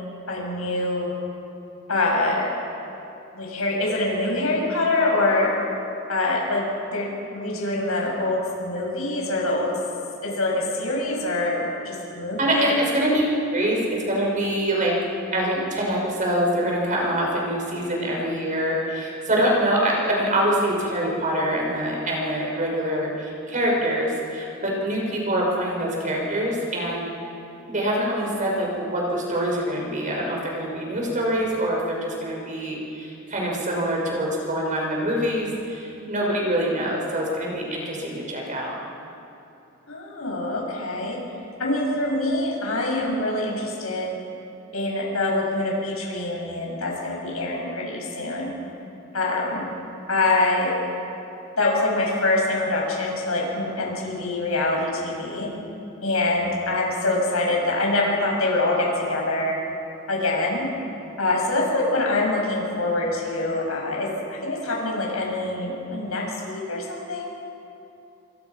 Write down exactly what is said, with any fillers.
a new, uh, like Harry is it a new Harry Potter or, uh, like, they're redoing the old s movies or the old s is it like a series or just the movie? And it it's gonna be a series, it's gonna be, like, I think ten episodes, they're gonna come off a new season every year. So I don't know, I I mean, obviously, it's Harry Potter and the and the regular characters, but new people are playing those characters, and they haven't really said, like, what the stories are gonna be. I don't know if they're gonna be new stories or if they're just gonna be kind of similar to what's going on in the movies. Nobody really knows, so it's gonna be interesting to check out. Oh, okay. I mean, for me, I am really interested in the Laguna Beach reunion that's gonna be airing pretty soon. Um, I that was, like, my first introduction to, like, M MTV reality T V, and I'm so excited that I never thought they would all get together again. Uh, so that's, like, what I'm looking forward to, uh, it's I think it's happening, like, any next week or something?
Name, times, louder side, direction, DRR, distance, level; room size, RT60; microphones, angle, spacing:
voice 1, 0.3-1.1 1.9-2.5 3.3-5.5 6.1-6.6 6.9-9.7 10.2-11.6 11.8-12.6 39.9-41.2 41.6-44.2 44.7-48.5 49.1-49.7 50.1-50.7 51.6-55.5 56.0-59.6 60.1-60.7 61.2-64.1 64.4-67.3, left 2 dB, 80° left, -2 dB, 7.3 m, -25 dB
voice 2, 12.4-13.2 13.5-14.9 15.3-27.1 27.7-38.8, right 1 dB, 40° right, -2 dB, 6.3 m, -25 dB
28.5 x 25.0 x 6.1 m, 2.9 s
head